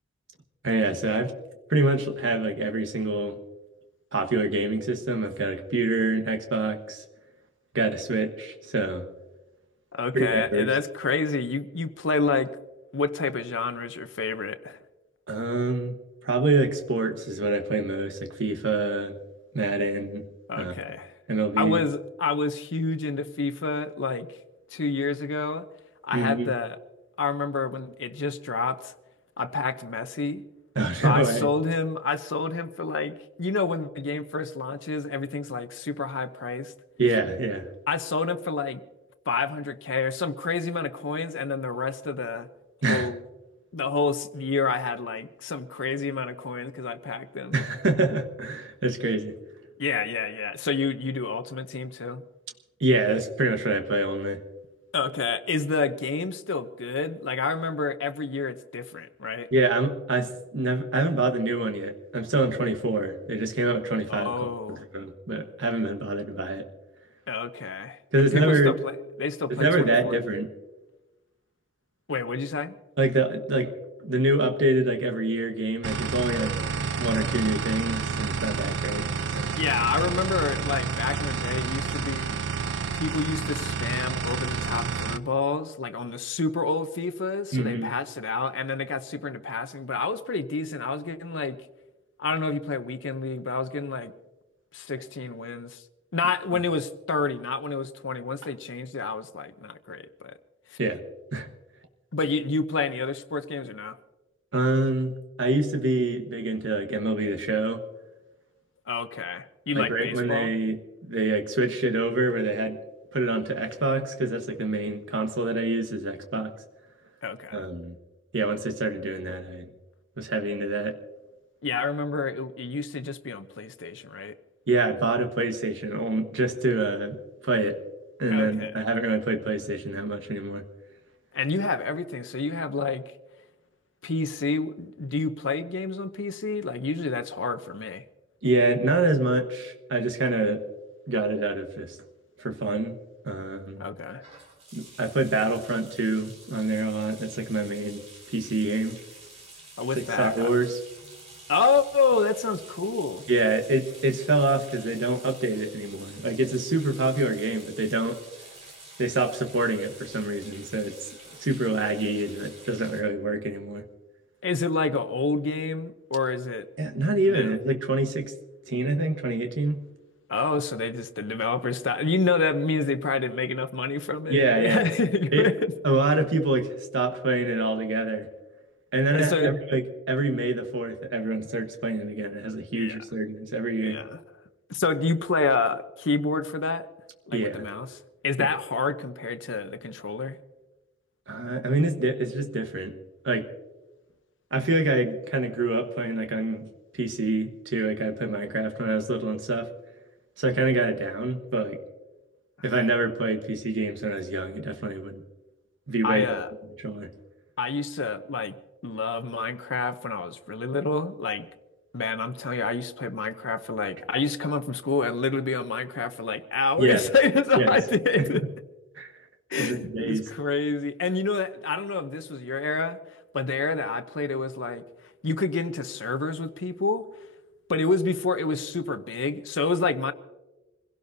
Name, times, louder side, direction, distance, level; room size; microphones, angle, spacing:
voice 1, 0.6-1.3 1.7-3.4 4.1-7.0 7.7-9.0 10.1-10.7 15.3-15.9 16.2-19.1 19.5-20.2 20.6-20.8 21.3-21.8 26.1-26.5 30.7-31.5 37.0-37.7 42.8-43.1 47.5-49.3 52.8-54.4 59.5-64.3 64.7-66.7 68.1-68.8 69.5-70.5 73.0-73.7 74.0-76.6 77.0-79.1 79.3-79.5 87.5-87.9 100.8-101.0 101.3-101.5 104.5-105.1 105.4-107.8 109.7-112.8 113.1-116.5 117.5-117.9 118.3-119.7 120.2-120.9 124.7-127.2 127.4-127.8 128.2-130.6 138.4-140.6 141.1-142.0 142.4-143.0 143.2-143.8 144.7-148.0 148.3-149.0 150.2-150.8 153.3-158.2 159.0-161.1 161.4-163.8 166.8-168.3 168.7-169.8 174.3-174.9 175.3-175.5 175.8-178.3 178.9-179.8 180.1-184.0 187.3-187.6 188.4-188.5 191.3-192.9 193.2-193.5 194.5-196.7 196.9-199.7 200.4-201.8 202.6-205.2 205.9-206.3 206.8-207.1 216.8-217.0 217.6-217.7 218.2-218.3 219.0-219.1 219.6-220.2, right 2 dB, 85° right, 1.3 m, -26 dB
voice 2, 9.9-12.5 12.9-14.8 20.5-21.1 21.6-24.3 24.7-25.7 26.0-26.8 27.2-28.9 29.4-30.4 31.0-33.1 33.4-36.7 37.9-38.8 39.3-42.5 42.9-43.2 43.7-47.6 49.8-52.2 54.9-59.5 64.1-64.8 67.3-68.9 69.2-70.2 72.1-72.7 79.5-82.4 83.0-91.6 92.2-94.1 94.7-95.8 96.1-100.3 102.1-104.0 108.9-110.5 117.2-117.6 121.6-124.3 128.3-128.7 131.3-133.0 134.0-138.0 143.8-144.2 149.8-150.5 151.5-153.2 164.4-166.6 167.3-167.5 170.3-175.5 179.1-179.5 182.8-183.0 183.8-184.2 184.7-186.9 187.3-187.9 188.2-190.4 206.0-206.5 207.6-208.5 208.8-211.5 211.9-218.4 219.5-223.0 223.3-224.8 225.2-227.0 227.7-230.1, left 4 dB, 80° left, 0.8 m, -28 dB
sound 1, 75.8-85.2, right 5 dB, 65° right, 0.6 m, -30 dB
sound 2, 144.2-163.0, right 2 dB, 35° right, 4.0 m, -48 dB
26.0 x 17.0 x 2.7 m
head